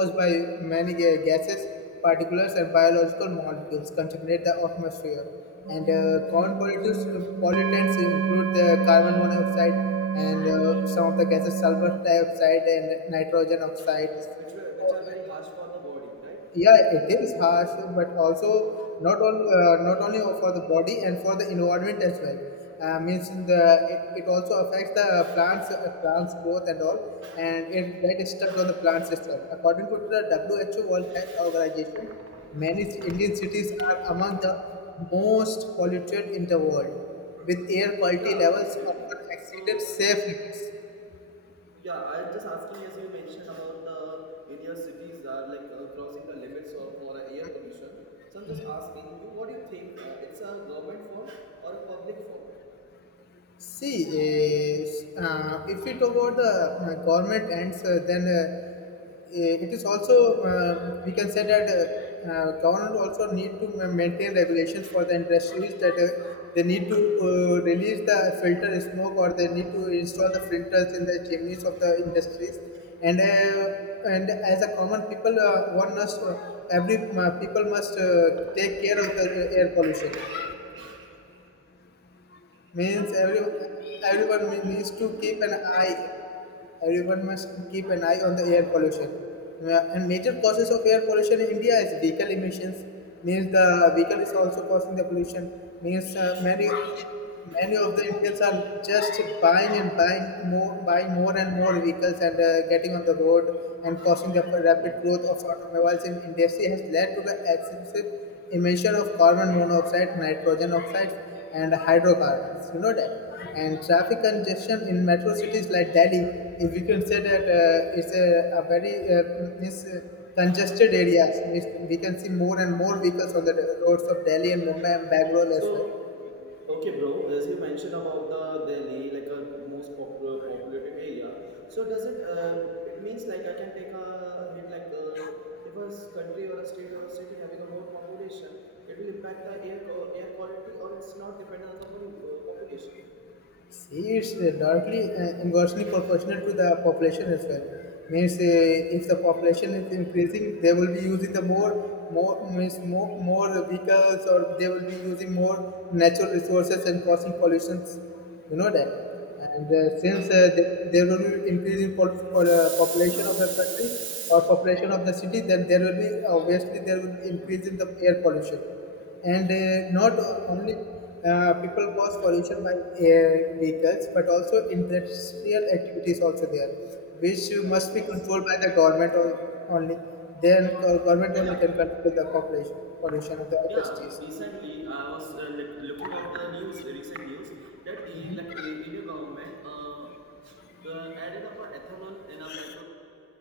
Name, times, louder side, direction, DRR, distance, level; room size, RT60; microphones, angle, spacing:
voice 1, 0.0-1.6 2.0-5.3 5.7-9.8 10.1-14.1 14.8-14.9 16.5-18.7 19.0-22.4 22.8-24.0 24.3-27.0 27.4-32.1 32.5-34.6 35.0-36.9 37.4-38.9 39.3-39.4 39.7-40.3 53.8-54.9 55.2-58.5 59.3-61.9 62.2-66.2 66.6-72.5 73.0-73.7 74.0-80.5 82.7-83.5 84.0-86.0 86.8-89.1 89.6-92.7 93.2-95.5 95.8-96.9 97.4-103.6 103.8-108.1 108.5-111.1 111.5-116.3 116.6-120.0 120.4-125.8 143.9-147.6 148.1-151.8 152.1-155.6 155.9-157.8 158.5-158.9 159.4-160.6 160.9-163.9 164.3-168.6 169.2-170.7 171.2-176.7 177.2-179.3 179.7-180.0 180.4-182.7 183.0-183.7 184.0-184.1 188.3-188.7 192.5-192.6, left 3 dB, 50° left, 9 dB, 0.6 m, -23 dB
sound 1, 5.6-12.0, right 7 dB, 75° right, 0.5 m, -27 dB
voice 2, 14.4-16.5 25.2-25.4 27.2-27.9 28.4-29.1 31.1-31.7 32.1-33.2 37.4-37.6 38.2-39.1 39.5-39.9 41.7-48.0 48.3-52.5 63.8-64.0 64.8-65.0 66.2-66.5 68.7-68.8 71.5-71.6 72.7-72.8 78.1-78.4 78.9-79.4 79.8-81.1 82.9-83.5 83.9-84.0 84.5-85.6 87.8-88.6 96.0-96.6 96.8-96.9 97.5-97.7 104.0-104.1 104.7-104.9 105.9-106.0 120.4-120.8 122.6-123.1 124.4-124.9 125.6-138.5 138.9-143.0 145.9-146.0 149.5-149.6 154.9-155.1 158.8-158.9 160.1-160.3 162.5-164.4 167.4-167.6 170.0-170.3 175.3-175.5 177.6-178.1 181.3-181.6 183.1-183.2 183.7-190.1 190.4-190.6 190.8-192.8, right 2 dB, 60° right, 2 dB, 1.4 m, -36 dB
21.0 x 8.1 x 6.9 m, 2.9 s
head